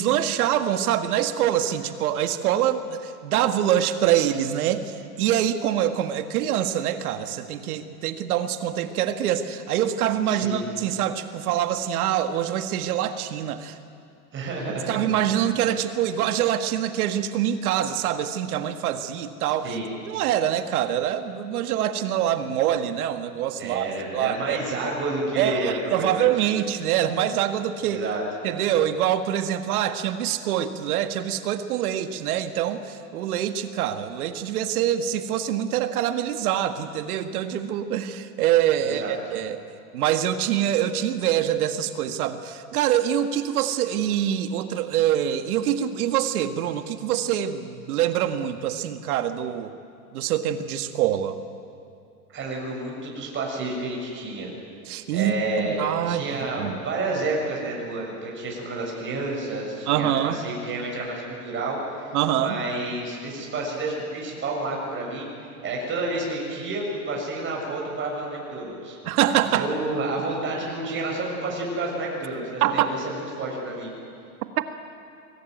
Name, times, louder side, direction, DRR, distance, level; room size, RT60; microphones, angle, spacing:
voice 1, 0.0-13.8 14.7-19.8 20.1-23.9 24.1-24.6 25.4-28.0 28.4-39.6 39.9-49.7 50.1-51.4 54.9-56.8 59.9-60.4 62.1-62.6 69.0-69.7 72.6-72.9 74.6-74.7, right 10 dB, 70° right, 8 dB, 1.8 m, -25 dB
voice 2, 10.3-10.6 14.3-15.1 19.6-19.9 23.6-26.6 27.8-28.2 38.8-39.1 52.3-54.5 54.9-62.1 62.4-65.3 65.6-69.0 69.5-73.9, right 2 dB, 25° right, -2 dB, 7.0 m, -30 dB
23.5 x 19.5 x 9.3 m, 2.4 s
supercardioid pair, 125°, 45 cm